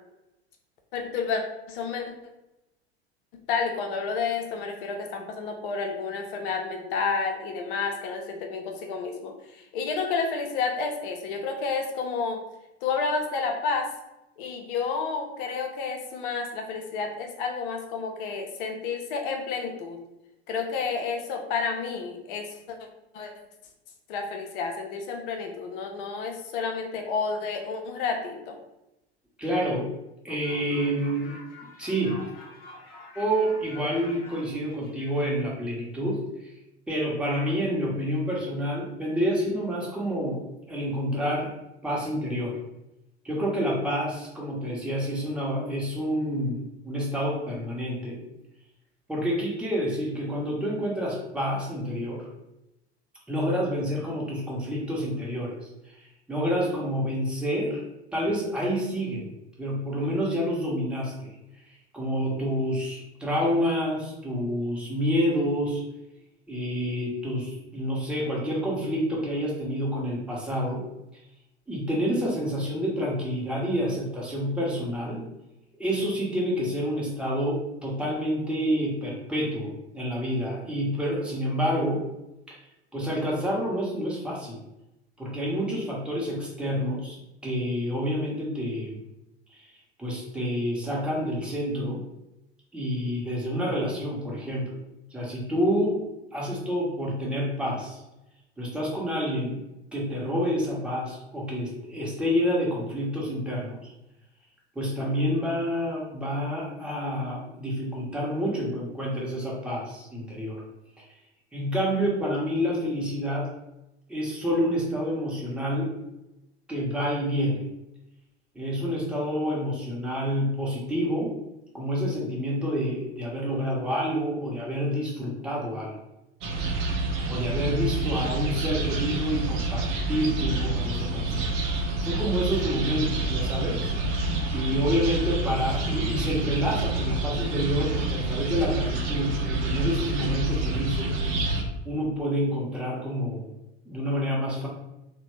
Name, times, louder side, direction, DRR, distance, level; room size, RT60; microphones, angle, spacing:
voice 1, 0.9-1.4 1.7-2.0 3.5-9.3 9.7-12.4 12.8-13.9 14.4-20.0 20.5-22.8 23.1-23.3 24.1-28.5, left 5 dB, 50° left, 3 dB, 0.7 m, -30 dB
voice 2, 29.4-29.9 30.2-31.3 31.8-32.2 33.1-36.5 36.9-40.4 40.7-41.5 41.8-42.6 43.2-48.2 49.1-52.3 53.3-55.6 55.8-57.8 58.1-59.3 59.6-61.3 61.9-65.8 66.5-70.8 71.7-75.2 75.8-82.0 82.5-82.6 82.9-84.6 85.2-87.2 87.4-88.9 89.5-89.7 90.0-92.0 92.7-94.8 95.1-96.0 96.3-98.0 98.6-99.6 99.9-103.9 104.7-110.6 111.5-113.5 114.1-115.9 116.7-117.6 118.5-121.3 121.7-125.9 127.0-131.6 132.0-133.9 134.5-141.2 141.8-143.5 143.8-144.7, equal, 5° right, -5 dB, 0.9 m, -28 dB
sound 1, 30.3-35.4, left 2 dB, 30° left, 0.9 m, -47 dB
sound 2, 126.4-141.6, right 2 dB, 50° right, 0.7 m, -28 dB
2.9 x 2.2 x 3.0 m, 0.92 s
figure-of-eight pair, 80°, 33 cm